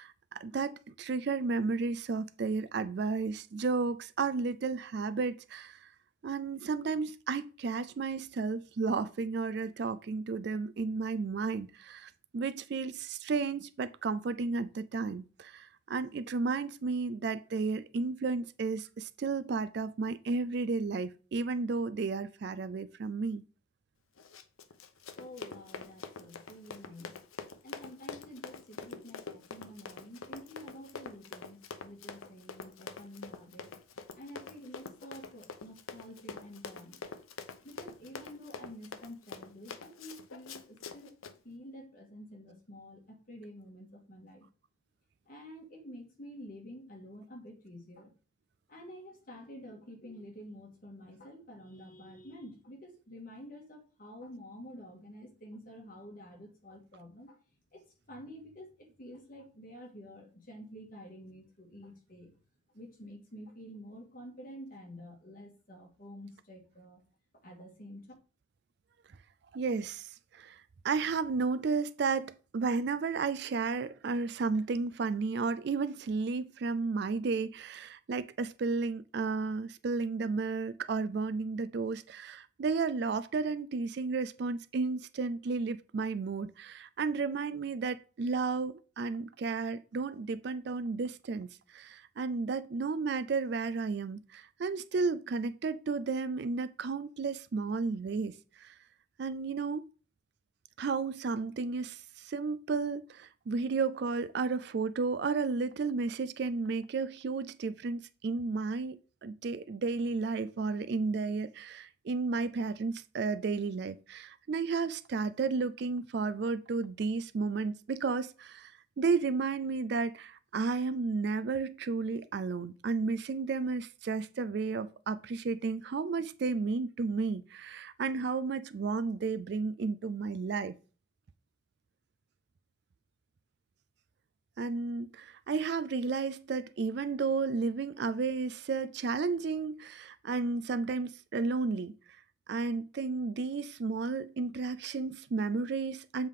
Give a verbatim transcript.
that trigger memories of their advice, jokes, or little habits. And sometimes I catch myself laughing or uh, talking to them in my mind, which feels strange but comforting at the time. And it reminds me that their influence is still part of my everyday life, even though they are far away from me. Oh wow, that's uh, really nice. And sometimes I just sit with my coffee in the morning thinking about the routines, which are sayings, the funny habits, and I feel lots of uh, nostalgia and warmth. Because even though I miss them terribly, I can feel, still feel their presence in the small, everyday moments of my life. And it makes me living alone a bit easier. And I have started uh, keeping little notes for myself around the apartment because reminders of how mom would organize things or how dad would solve problems. It's funny because it feels like they are here gently guiding me through each day, which makes me feel more confident and uh, less uh, homesick uh, at the same time. Yes, I have noticed that whenever I share uh, something funny or even silly from my day, like uh, spilling, uh, spilling the milk or burning the toast, their laughter and teasing response instantly lift my mood and remind me that love and care don't depend on distance, and that no matter where I am, I'm still connected to them in a countless small ways. And you know, how something is simple video call or a photo or a little message can make a huge difference in my da- daily life or in their in my parents uh, daily life. And I have started looking forward to these moments because they remind me that I am never truly alone, and missing them is just a way of appreciating how much they mean to me and how much warmth they bring into my life. And I have realized that even though living away is uh, challenging and sometimes uh, lonely, I think these small interactions, memories, and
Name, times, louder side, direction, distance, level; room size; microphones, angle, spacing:
voice 1, 0.0-5.9 6.2-23.4 69.5-98.7 99.2-99.8 100.8-130.8 134.6-142.0 142.5-146.3, right 4 dB, 55° right, 0.3 m, -33 dB
Run, 24.2-41.4, left 4 dB, 90° left, 0.8 m, -45 dB
voice 2, 25.2-27.2 27.6-33.7 34.2-37.0 37.6-41.1 41.4-44.5 45.3-48.1 48.7-57.4 57.7-62.3 62.7-67.0 67.4-68.1, equal, 45° left, 2.0 m, -49 dB
7.4 x 4.9 x 3.6 m
head